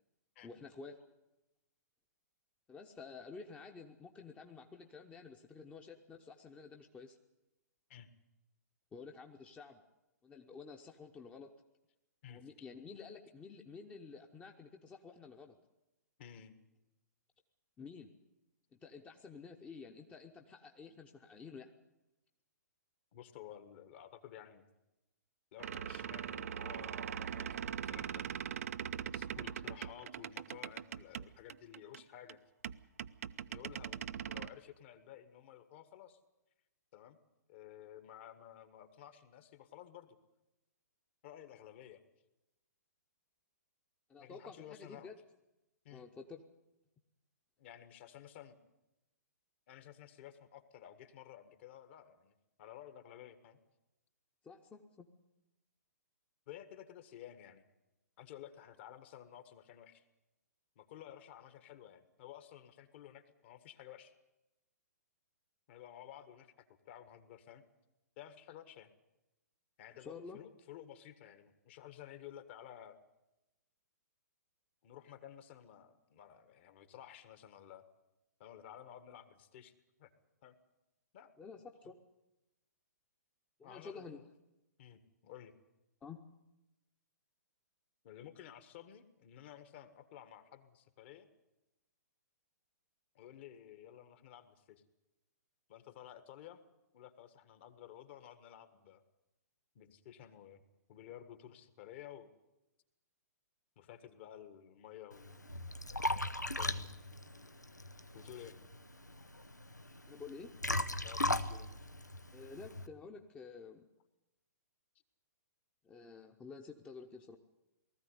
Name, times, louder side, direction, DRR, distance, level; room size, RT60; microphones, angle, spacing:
voice 1, 0.4-1.0 2.7-7.2 8.9-9.8 10.2-11.5 12.3-15.6 17.8-18.1 18.7-21.7 44.1-45.1 45.9-46.4 54.4-55.1 69.9-70.4 81.4-82.0 83.6-84.2 86.0-86.2 110.1-110.5 112.3-113.8 115.8-117.4, left 5 dB, 15° left, 3 dB, 1.0 m, -51 dB
voice 2, 16.2-16.6 23.1-24.6 25.5-28.7 29.1-32.4 33.5-36.2 36.9-37.2 37.5-40.2 41.2-42.0 44.2-45.1 45.8-46.0 47.6-48.6 49.7-52.3 52.6-53.6 56.5-57.6 58.2-60.0 60.7-64.1 65.7-67.6 68.2-68.9 69.8-73.0 74.8-77.8 78.4-79.7 80.0-80.1 80.4-80.6 81.1-81.3 83.6-84.2 84.8-85.5 88.0-91.3 93.1-94.8 95.7-96.6 96.9-99.0 99.7-100.6 100.9-102.3 103.7-105.4 106.4-106.9 108.1-108.6 111.0-111.7, left 10 dB, 40° left, 11 dB, 1.6 m, -53 dB
sound 1, 25.6-32.0 32.3-32.4 32.6-34.5, right 8 dB, 55° right, 0.6 m, -41 dB
Liquid, 105.1-112.9, left 2 dB, 90° left, 0.9 m, -38 dB
19.0 x 14.0 x 9.9 m, 0.97 s
figure-of-eight pair, 120°, 9 cm